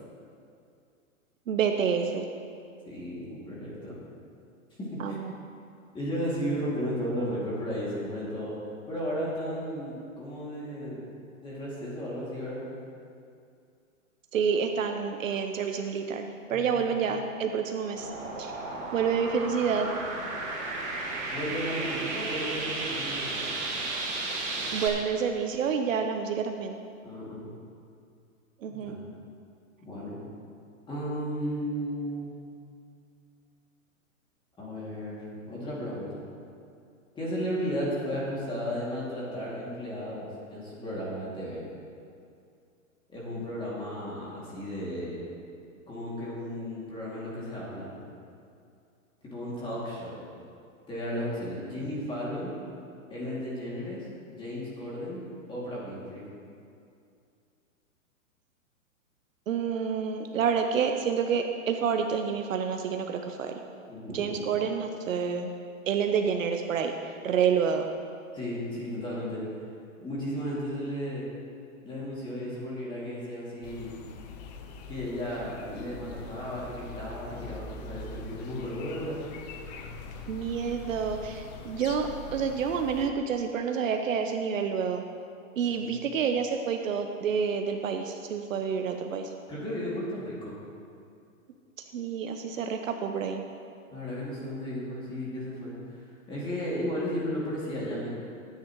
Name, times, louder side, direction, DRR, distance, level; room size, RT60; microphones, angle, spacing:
voice 1, 1.5-2.3 5.0-5.3 14.3-18.1 18.4-18.5 18.9-19.9 24.7-26.8 28.6-29.0 59.5-63.5 64.1-65.5 65.9-67.9 80.3-85.0 85.6-89.3 91.9-93.4, right 6 dB, 70° right, 5 dB, 0.9 m, -28 dB
voice 2, 2.9-3.9 4.8-5.2 5.9-8.6 8.9-11.0 11.4-12.6 16.5-16.7 21.3-23.4 27.0-27.5 28.7-29.0 29.8-30.2 30.9-32.3 34.6-36.2 37.1-41.6 43.1-45.2 45.9-48.0 49.2-50.1 50.9-52.5 53.1-56.3 63.9-64.3 68.3-69.4 70.0-71.3 71.8-73.9 74.9-79.2 85.8-86.0 89.5-90.6 93.9-95.7 96.3-98.1, equal, 10° left, -7 dB, 2.5 m, -34 dB
sound 1, 18.0-24.9, right 2 dB, 30° right, 2.3 m, -34 dB
sound 2, 73.6-83.1, left 3 dB, 30° left, 0.7 m, -43 dB
17.5 x 9.4 x 3.1 m, 2.4 s
hypercardioid pair, 145°, 42 cm